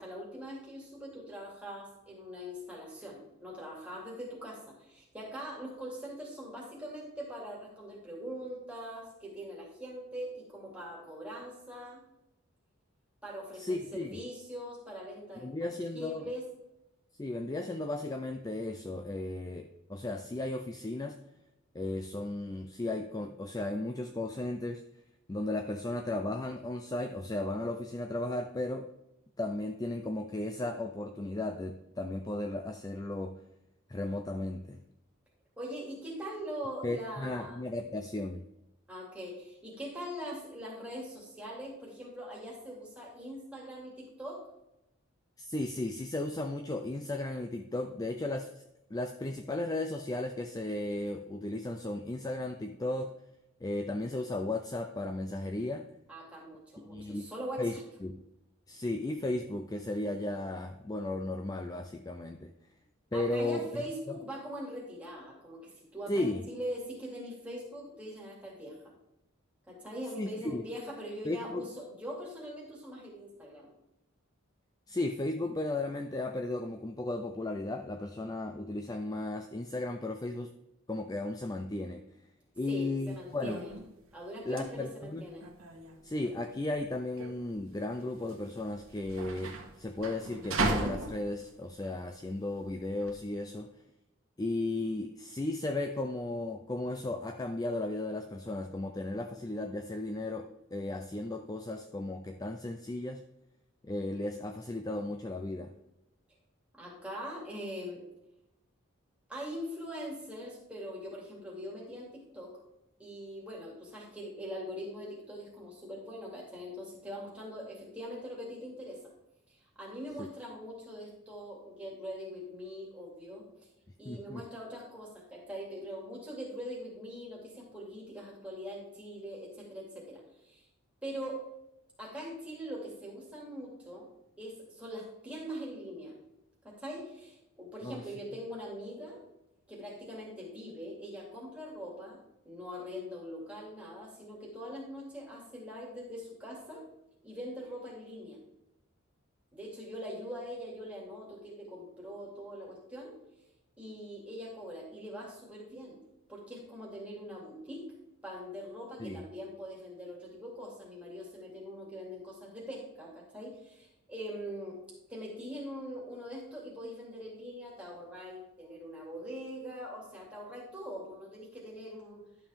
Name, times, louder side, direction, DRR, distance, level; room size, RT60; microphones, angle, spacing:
voice 1, 0.0-12.0 13.2-16.5 35.6-37.6 38.9-44.4 56.1-57.8 63.1-68.8 69.7-73.7 82.7-83.7 84.1-85.4 106.7-108.0 109.3-112.6 113.0-119.0 119.5-123.4 124.0-130.6 131.0-131.5 132.0-134.1 134.4-136.1 136.6-139.2 139.7-142.2 142.4-146.8 147.2-148.4 149.5-153.1 153.8-156.0 156.3-157.9 158.2-164.8 165.1-172.2, equal, 5° right, -4 dB, 2.5 m, -42 dB
voice 2, 13.6-14.2 15.4-16.2 17.2-21.2 21.7-24.8 25.3-28.9 29.4-33.4 33.9-34.8 36.8-38.4 45.4-48.6 48.9-53.1 53.6-55.9 56.8-57.3 57.6-58.2 58.7-62.5 63.1-63.7 64.1-64.2 66.1-66.4 70.2-70.7 71.2-71.7 74.9-80.5 80.9-82.0 82.6-83.6 84.5-85.3 86.0-93.7 94.4-103.2 103.8-105.7 120.2-120.3 124.1-124.4 137.8-138.0 159.0-159.2, left 2 dB, 15° left, 6 dB, 0.3 m, -35 dB
sound 1, 83.1-93.1, right 2 dB, 70° right, 1.4 m, -38 dB
11.5 x 6.8 x 3.6 m, 0.89 s
head